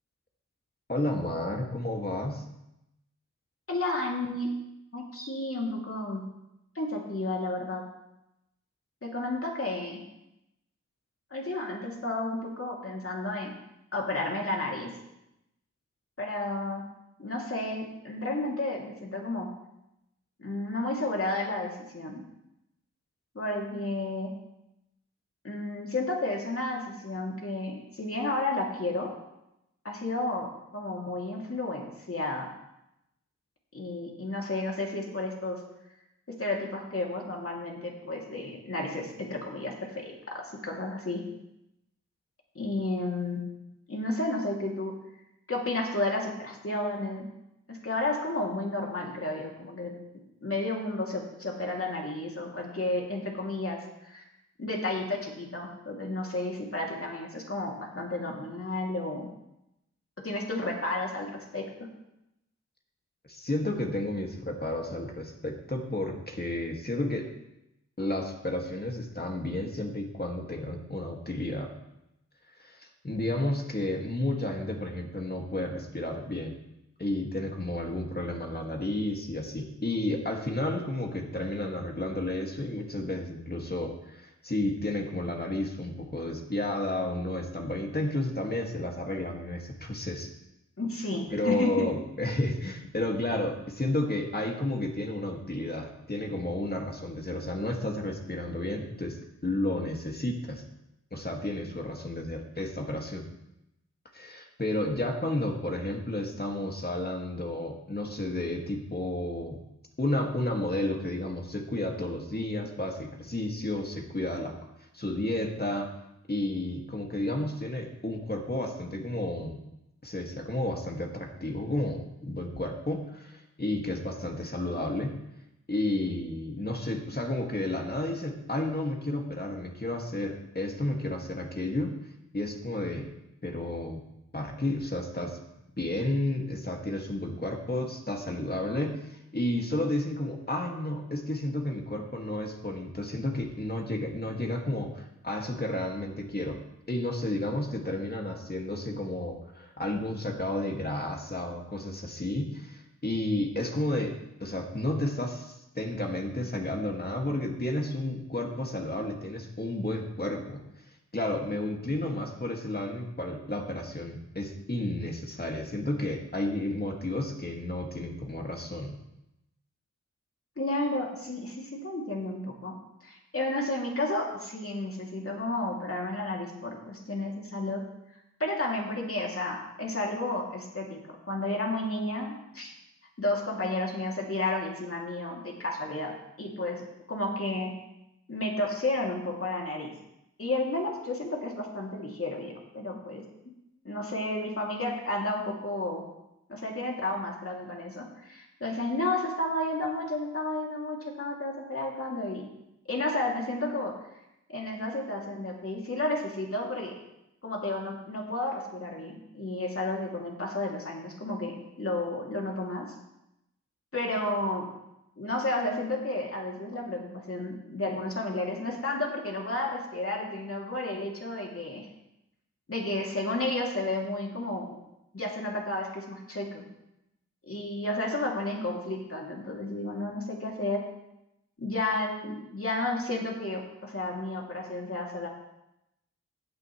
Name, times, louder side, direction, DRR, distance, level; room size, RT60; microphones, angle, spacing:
voice 1, 0.9-2.4 63.3-67.3 68.0-71.7 72.6-76.6 77.0-90.3 91.3-99.2 99.4-100.6 101.1-103.3 104.1-109.6 110.0-114.6 114.9-115.9 116.3-119.6 120.0-125.2 125.7-131.9 132.3-133.1 133.4-134.0 134.3-135.4 135.8-146.6 146.9-160.7 161.1-168.9, left 1 dB, 35° left, 1 dB, 2.0 m, -32 dB
voice 2, 3.7-4.6 4.9-6.2 6.7-7.8 9.0-10.0 11.3-13.5 13.9-14.9 16.2-16.8 17.2-19.5 20.4-22.2 23.3-24.3 25.4-29.1 29.8-32.5 33.7-35.6 36.3-41.2 42.5-43.4 43.9-44.9 45.5-47.2 47.7-49.9 50.4-54.2 54.6-59.3 60.2-61.7 90.8-91.9 170.6-172.8 173.0-177.8 178.4-181.0 181.3-182.7 183.2-186.1 186.4-186.8 187.1-187.7 188.3-189.9 190.4-193.2 193.8-196.0 196.5-202.4 202.9-203.9 204.5-206.9 207.4-212.9 213.9-214.7 215.2-221.9 222.7-224.8 225.1-226.6 227.5-230.8 231.6-235.3, left 2 dB, 50° left, -1 dB, 2.7 m, -32 dB
15.0 x 9.1 x 3.2 m, 0.85 s
cardioid pair, 50°, 29 cm